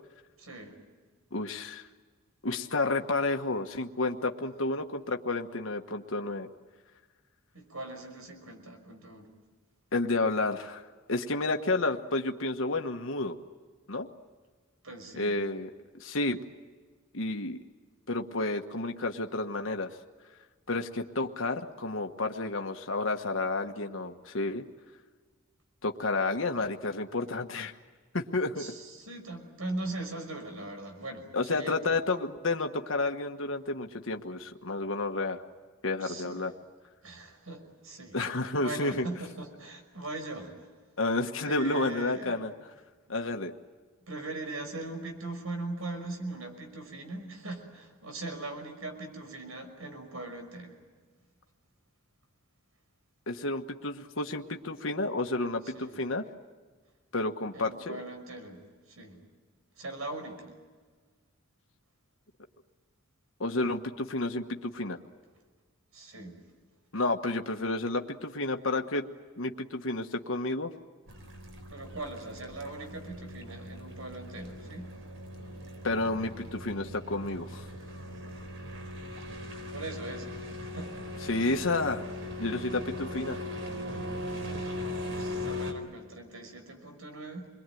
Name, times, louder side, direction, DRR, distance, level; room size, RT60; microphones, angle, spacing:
voice 1, 0.4-0.8 7.5-9.3 14.8-15.3 28.6-31.8 36.0-36.5 37.0-40.7 41.5-42.5 44.1-50.8 55.6-56.0 57.5-59.2 59.8-60.6 65.9-66.4 71.7-74.9 79.7-80.9 85.0-87.5, right 2 dB, 85° right, 5 dB, 5.9 m, -40 dB
voice 2, 1.3-1.9 2.4-6.5 9.9-10.8 11.1-13.4 13.9-14.1 15.2-16.4 17.1-17.6 18.1-19.9 20.7-24.6 25.8-27.7 28.1-28.7 31.3-35.4 35.8-36.5 38.1-39.0 41.0-42.5 43.1-43.5 53.3-56.2 57.1-58.0 63.4-65.0 66.9-69.0 69.4-70.7 75.8-77.7 81.3-82.1 82.4-83.4, left 2 dB, 70° left, 4 dB, 1.4 m, -31 dB
sound 1, 71.1-85.7, left 1 dB, 70° right, 4.5 m, -39 dB
28.5 x 22.5 x 9.2 m, 1.4 s
head